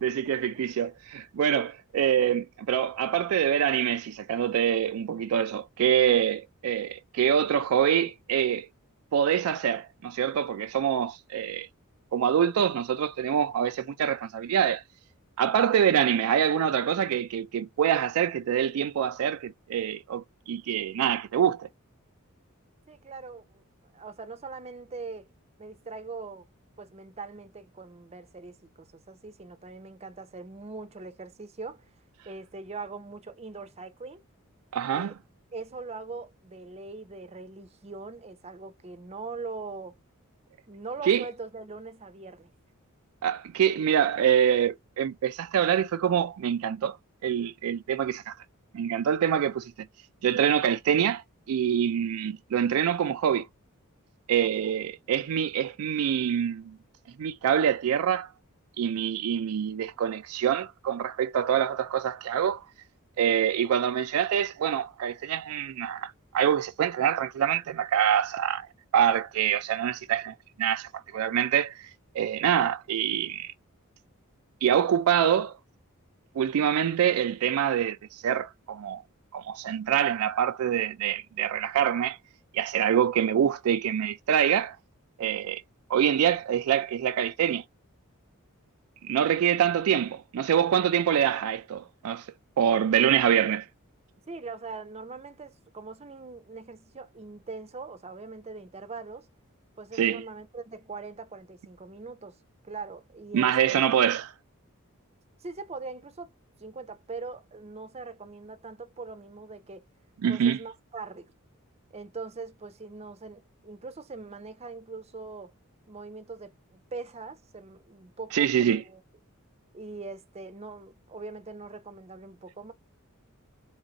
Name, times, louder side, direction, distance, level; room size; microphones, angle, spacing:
voice 1, 0.0-8.7 9.1-11.7 12.1-14.8 15.4-21.7 34.7-35.1 41.1-41.3 43.2-47.0 47.2-48.4 48.7-49.9 50.2-53.5 54.3-56.8 57.2-58.3 58.8-62.6 63.2-68.7 68.9-71.9 72.1-73.5 74.6-75.6 76.4-79.0 79.3-82.2 82.5-84.8 85.2-85.6 85.9-87.6 89.0-92.3 92.6-93.7 100.0-100.2 103.3-104.3 110.2-110.6 118.3-118.8, right 9 dB, 75° right, 0.3 m, -25 dB
voice 2, 22.9-23.6 23.9-25.3 25.6-26.5 26.8-31.8 32.2-34.2 34.9-35.2 35.5-39.9 40.7-42.5 54.4-54.7 94.3-99.3 99.8-102.4 102.6-103.9 105.4-106.3 106.6-109.8 110.3-111.3 111.9-115.5 115.9-118.5 118.8-119.0 119.7-122.7, right 4 dB, 30° right, 0.6 m, -41 dB
3.5 x 2.6 x 4.0 m
head